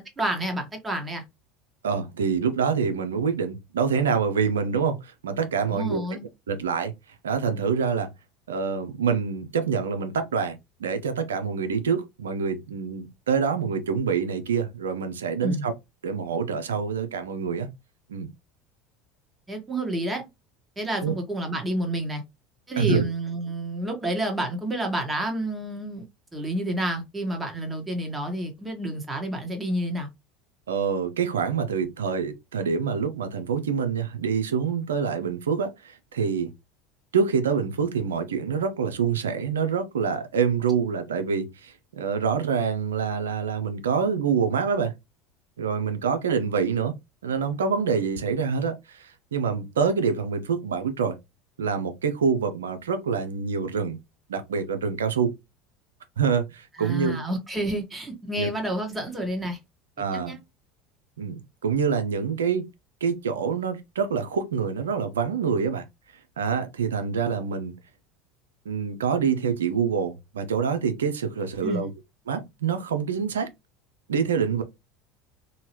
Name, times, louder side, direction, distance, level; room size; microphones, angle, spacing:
voice 1, 0.2-1.2 5.7-6.2 15.4-15.6 19.5-20.2 20.8-22.2 22.7-26.0 26.3-30.1 56.7-59.6 60.1-60.4 71.6-71.8, right 1 dB, 15° right, 1.2 m, -29 dB
voice 2, 1.8-6.2 6.5-6.9 7.2-8.1 8.5-15.7 16.0-17.7 18.1-18.3 21.0-21.1 22.8-23.0 30.7-36.5 37.1-44.9 45.6-46.9 47.2-51.2 51.6-54.0 54.3-55.3 56.2-57.2 58.4-58.5 60.0-60.4 61.2-62.6 63.0-65.8 66.4-67.7 68.7-71.9 72.3-73.5 74.1-74.6, right 6 dB, 90° right, 0.4 m, -26 dB
2.8 x 2.2 x 3.0 m
hypercardioid pair, 85°, 0 cm